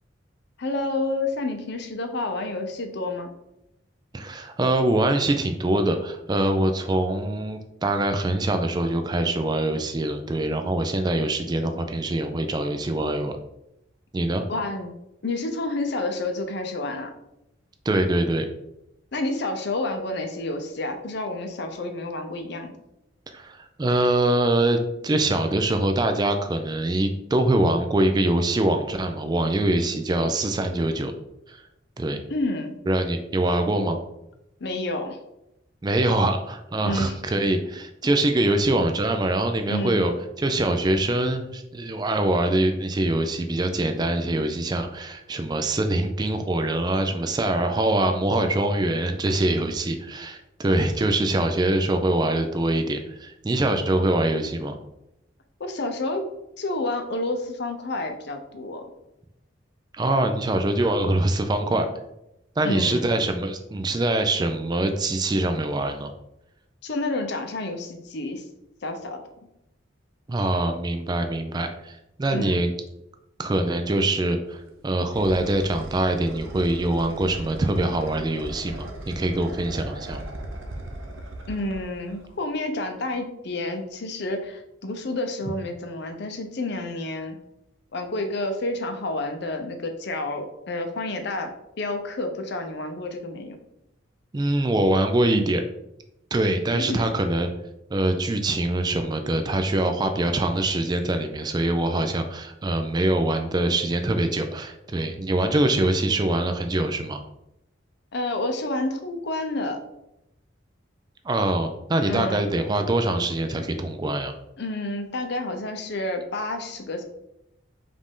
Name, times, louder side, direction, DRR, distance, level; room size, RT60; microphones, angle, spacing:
voice 1, 0.6-3.3 14.5-14.9 15.2-17.1 19.1-22.7 32.3-32.7 34.6-35.2 36.8-37.4 39.7-40.0 55.6-56.3 56.6-58.8 62.6-63.1 66.8-68.4 68.8-69.2 72.3-72.6 81.5-87.4 87.9-91.5 91.8-93.6 96.7-97.1 108.1-109.8 112.1-112.4 114.6-117.0, left 2 dB, 60° left, 6 dB, 0.6 m, -29 dB
voice 2, 4.1-13.3 14.1-14.4 17.9-18.5 23.3-24.8 25.0-31.1 31.5-31.6 32.0-32.2 32.9-34.0 35.8-40.1 40.4-54.7 59.9-61.9 62.6-66.1 70.3-72.7 73.4-80.2 94.3-95.6 96.3-97.5 97.9-107.2 111.2-114.3, right 1 dB, 20° right, 6 dB, 0.3 m, -24 dB
sound 1, 74.5-82.4, right 1 dB, 85° right, 0.7 m, -38 dB
5.1 x 2.6 x 3.6 m, 0.85 s
head